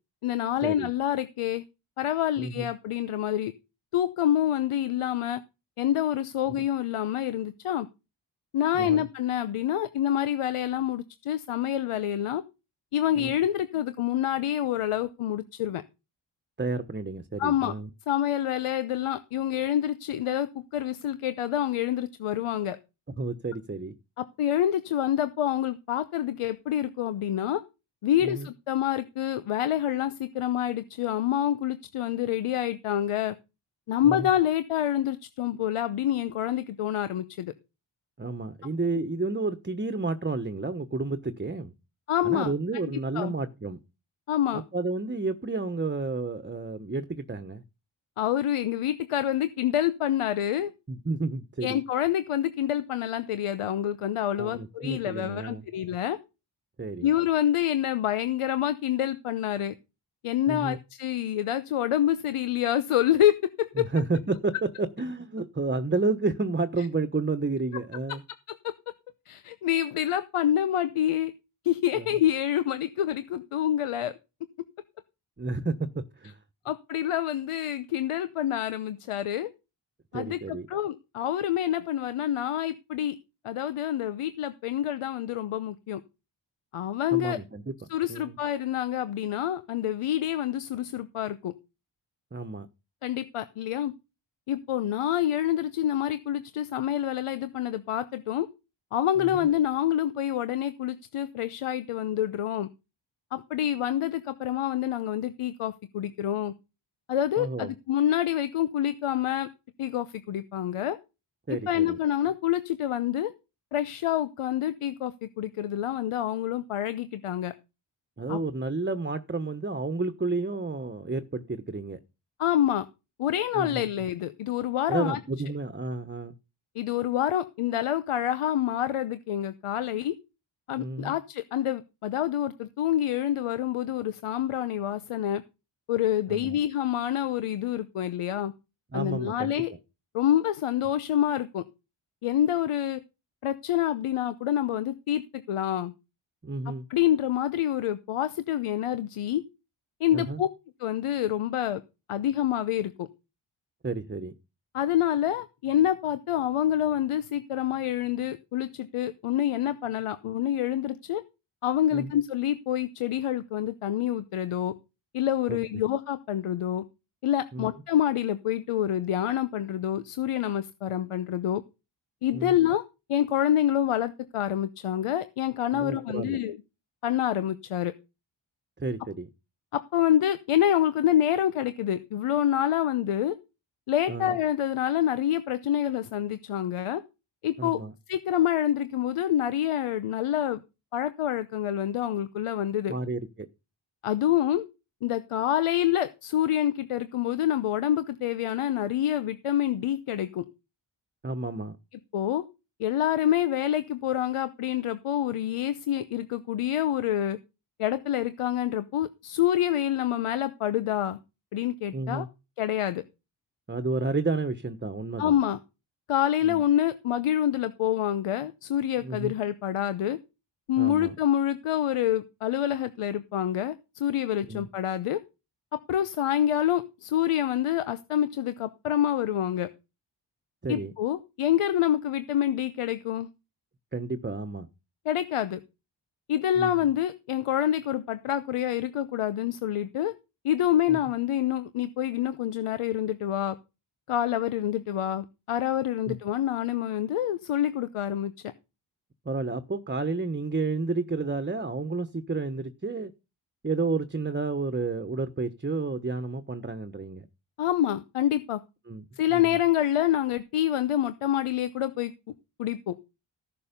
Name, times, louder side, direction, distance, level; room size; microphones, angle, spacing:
voice 1, 0.2-1.6 2.0-3.5 3.9-5.4 5.8-7.9 8.5-12.4 12.9-15.8 17.4-17.7 18.1-22.8 24.2-27.6 28.0-33.3 33.9-37.5 42.1-42.5 43.1-43.3 44.3-44.6 48.2-50.7 51.6-56.2 57.0-59.7 60.2-63.9 68.5-68.7 69.3-71.3 71.6-74.1 76.6-79.5 80.1-83.2 83.4-86.0 86.7-87.4 87.9-91.5 93.0-93.9 94.5-98.5 98.9-102.7 103.3-106.5 107.1-109.5 109.8-111.0 111.5-113.3 113.7-117.5 118.3-118.4 122.4-122.9 123.2-125.2 126.8-130.1 130.7-135.4 135.9-138.5 138.9-139.7 140.1-141.6 142.2-143.0 143.4-145.9 146.9-149.4 150.0-150.5 150.8-151.8 152.1-153.1 154.7-161.2 161.6-164.7 165.1-166.8 167.2-171.6 172.2-172.8 173.1-176.6 177.0-177.9 179.7-183.4 183.9-187.0 187.4-187.8 188.1-190.6 190.9-192.9 194.0-194.7 195.0-200.4 202.1-202.4 202.8-207.4 207.8-211.2 211.5-212.3 212.6-213.0 215.2-215.6 216.1-220.2 220.7-225.2 225.9-229.7 230.7-233.3 235.0-235.6 236.3-240.1 240.4-243.6 244.1-248.3 257.6-258.6 259.2-262.1 262.6-262.9, left 11 dB, 85° left, 0.9 m, -27 dB
voice 2, 2.4-2.7 8.7-9.0 13.2-13.3 16.6-17.9 23.2-23.9 28.2-28.5 34.0-34.3 38.2-41.7 42.2-43.8 44.5-47.6 50.9-51.8 54.4-55.7 56.8-57.1 60.5-60.8 63.8-68.2 72.0-72.1 75.4-76.4 80.1-80.7 87.1-87.7 88.1-88.4 92.3-92.7 99.2-99.5 107.4-107.7 111.5-112.0 118.2-122.0 123.5-123.9 124.9-126.3 130.8-131.1 136.3-136.6 138.9-139.5 146.4-146.9 150.1-150.4 153.8-154.3 161.9-162.1 165.5-165.8 167.5-167.7 172.3-172.5 175.7-176.4 178.8-179.3 184.1-184.4 187.6-187.9 192.9-193.5 201.2-201.8 211.9-212.3 213.7-215.3 216.4-216.6 219.0-219.3 220.8-221.1 224.5-224.7 230.6-230.9 233.9-234.7 236.6-236.8 240.9-241.0 246.1-246.2 249.2-253.1 253.6-257.3 258.9-259.1 259.3-259.6, right 3 dB, 20° right, 1.2 m, -31 dB
14.5 x 6.9 x 5.3 m
cardioid pair, 50°, 50 cm